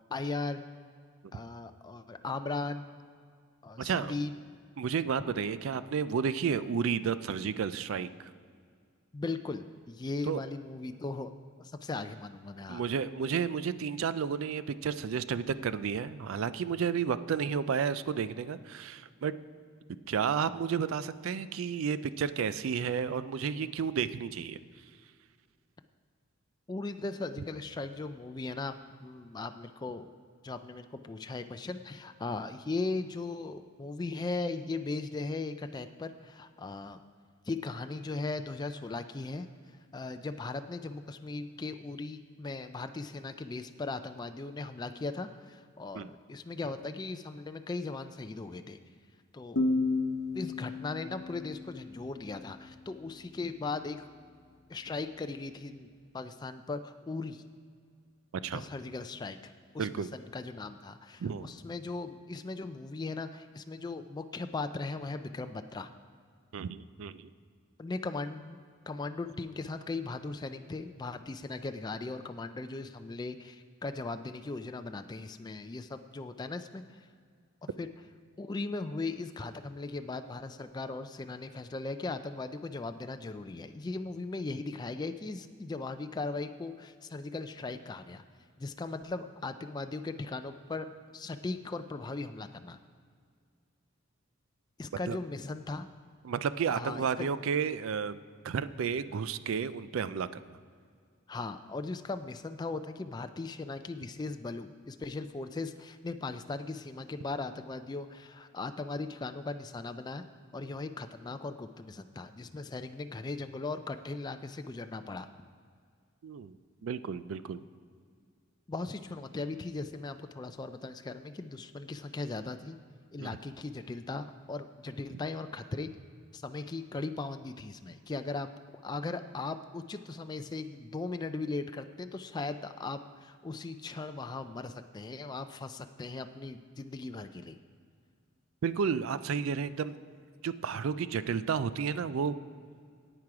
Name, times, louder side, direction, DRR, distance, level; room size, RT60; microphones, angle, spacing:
voice 1, 0.1-0.6 1.3-2.9 3.6-4.3 9.1-11.3 11.6-12.8 26.7-30.1 30.4-37.0 37.4-48.8 49.3-49.7 50.3-54.1 54.7-57.4 58.5-65.9 67.8-68.6 68.9-77.1 77.8-77.9 78.4-88.2 88.6-90.9 91.1-92.8 94.8-95.9 96.7-97.3 101.3-110.2 110.5-115.3 118.7-122.8 123.1-125.9 126.3-128.5 128.8-137.6, left 3 dB, 20° left, 9 dB, 0.3 m, -38 dB
voice 2, 3.8-4.1 4.8-8.1 10.3-10.4 12.7-19.3 20.1-24.6 45.9-46.1 58.4-58.6 59.8-60.1 61.2-61.5 66.5-67.3 95.1-95.2 96.2-98.2 98.4-100.3 116.2-116.6 116.8-117.6 123.2-123.4 125.1-125.2 138.6-140.0 140.4-142.4, right 6 dB, 70° right, 14 dB, 0.4 m, -32 dB
sound 1, 49.6-53.0, left 3 dB, 70° left, 0.8 m, -33 dB
10.5 x 8.9 x 4.8 m, 2.1 s
head